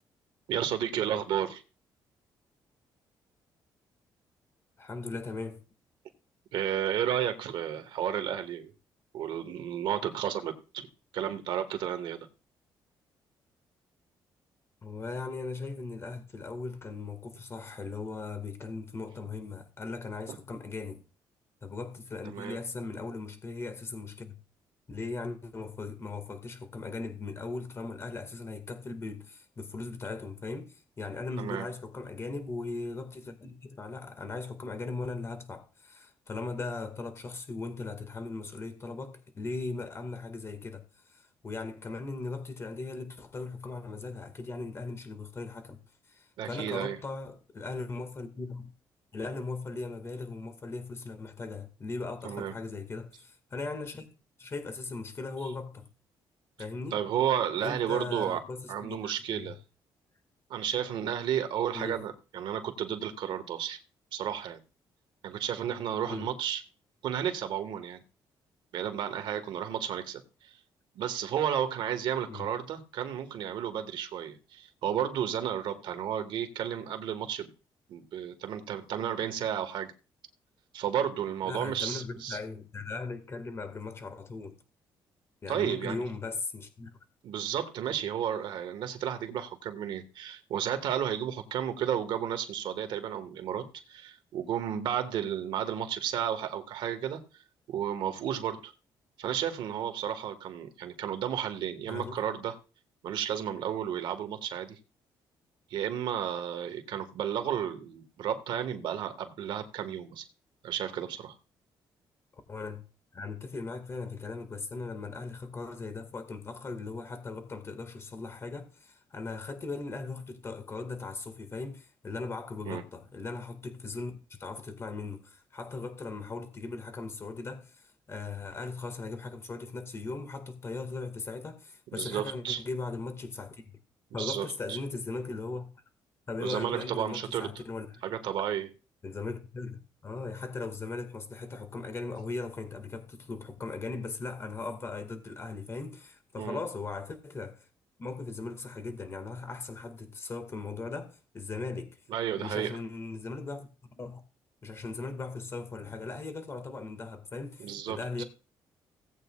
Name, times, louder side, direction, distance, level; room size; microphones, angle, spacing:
voice 1, 0.5-1.6 6.5-8.7 9.1-10.8 11.1-12.3 20.3-20.4 22.3-22.6 31.4-31.6 46.4-47.0 52.2-52.5 56.9-58.4 58.7-59.6 60.5-63.8 64.1-64.6 65.2-66.6 67.0-68.0 68.7-70.5 70.9-77.5 77.9-79.9 80.7-82.4 85.5-86.0 87.2-97.2 97.7-98.7 99.2-102.5 103.0-104.8 105.7-110.2 110.6-111.3 122.6-122.8 131.9-132.6 134.1-134.8 136.4-137.5 138.0-138.7 146.4-146.6 152.1-152.8 157.6-158.2, right 9 dB, 80° right, 1.6 m, -32 dB
voice 2, 4.8-5.6 14.8-21.0 21.6-24.4 24.9-45.8 46.1-48.7 49.1-54.1 54.4-55.9 56.6-57.0 57.6-59.4 61.7-62.0 66.1-66.3 72.3-72.5 81.4-84.6 85.4-86.9 87.8-88.0 101.9-102.1 112.5-112.8 113.1-133.8 134.1-135.7 136.3-138.0 139.0-147.7 148.0-152.0 152.4-153.7 154.0-154.2 154.6-158.2, left 3 dB, 30° left, 1.8 m, -38 dB
17.5 x 8.5 x 2.4 m
cardioid pair, 120°, 8 cm